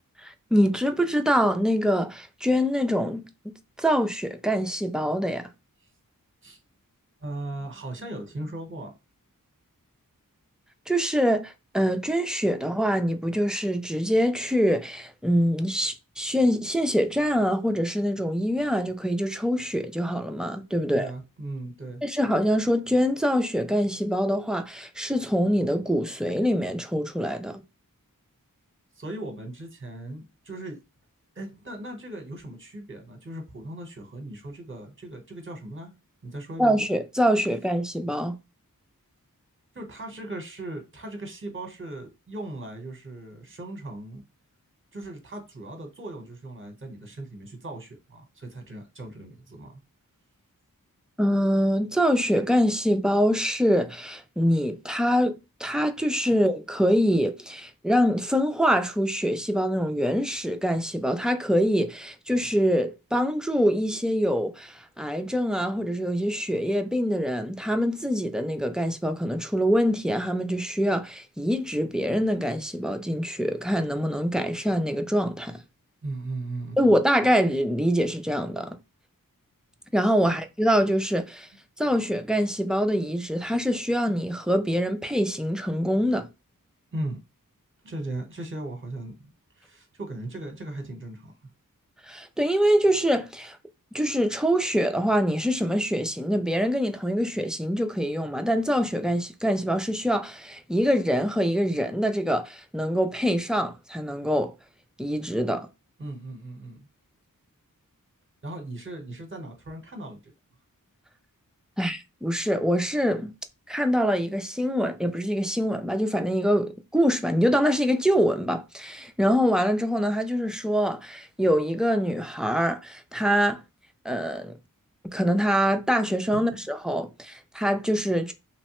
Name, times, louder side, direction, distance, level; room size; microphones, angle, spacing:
voice 1, 0.2-5.5 10.9-21.1 22.0-27.6 36.6-38.4 51.2-75.6 76.8-78.8 79.9-81.5 81.8-86.3 92.0-93.6 93.9-104.5 105.0-105.7 111.8-113.3 113.7-123.6 124.0-124.5 125.1-128.3, equal, ahead, 0.3 m, -24 dB
voice 2, 7.2-9.0 20.8-22.0 28.9-30.8 31.3-35.9 36.2-36.8 39.7-44.2 44.9-49.8 76.0-76.8 80.2-80.3 86.9-87.2 87.8-89.1 89.5-91.3 106.0-106.8 108.4-110.3 126.3-126.4, right 1 dB, 35° right, 0.9 m, -37 dB
3.1 x 2.1 x 2.9 m
wide cardioid pair, 60°, 34 cm